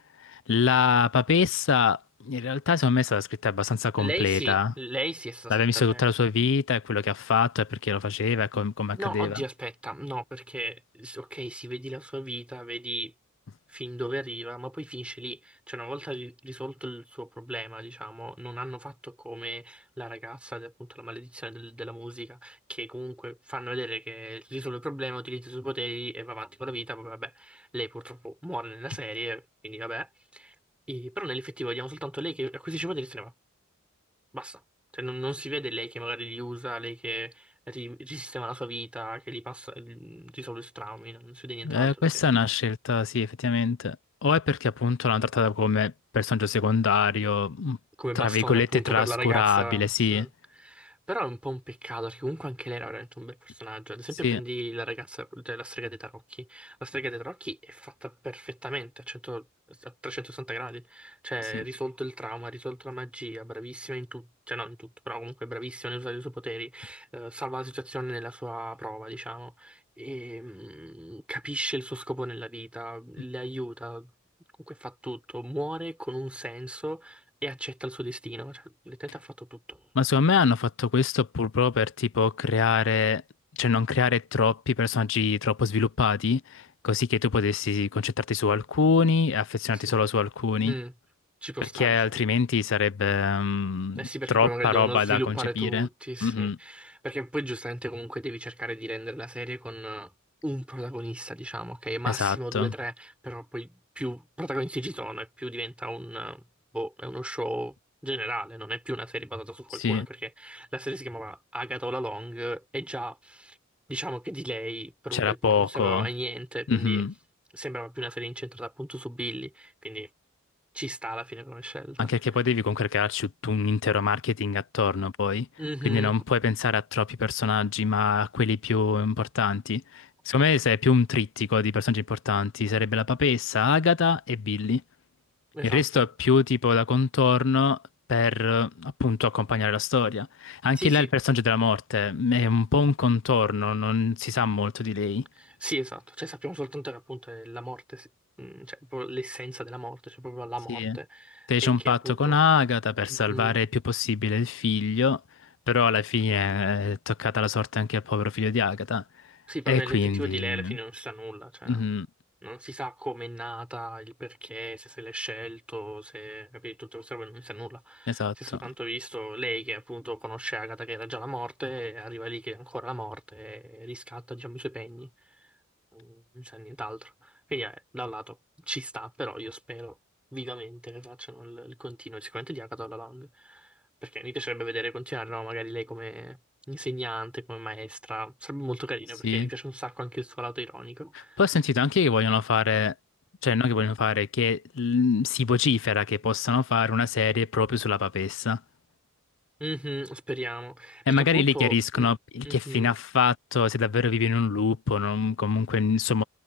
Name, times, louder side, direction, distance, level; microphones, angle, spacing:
voice 1, 0.2-4.7 5.5-9.4 41.6-44.0 44.2-47.8 48.2-50.3 54.2-54.4 61.5-61.6 80.0-83.2 83.6-90.7 91.7-94.0 94.3-95.9 96.2-96.6 102.1-102.7 109.8-110.1 115.1-116.1 116.7-117.1 122.0-125.5 125.8-134.8 135.6-137.8 138.1-145.2 150.7-151.0 151.5-155.2 155.7-159.0 159.7-160.8 161.7-162.1 168.1-168.3 189.2-189.5 191.4-192.9 193.4-198.6 201.1-206.2, left 6 dB, 65° left, 0.5 m, -24 dB
voice 2, 4.0-6.1 8.9-13.1 13.7-30.5 30.9-33.3 34.3-34.6 34.9-42.1 48.0-50.3 50.6-74.1 74.7-79.8 89.7-90.0 90.6-90.9 91.4-92.2 94.0-100.1 100.4-106.4 106.7-107.7 108.0-113.6 113.9-117.0 117.5-120.1 120.7-122.1 125.6-126.2 135.5-136.0 140.8-141.1 145.4-148.1 148.4-152.4 153.1-153.6 159.5-161.9 162.4-175.1 175.9-178.4 178.7-180.0 180.3-183.7 184.0-186.4 186.7-191.4 199.6-202.1 202.4-202.9, right 1 dB, 5° right, 5.8 m, -36 dB
head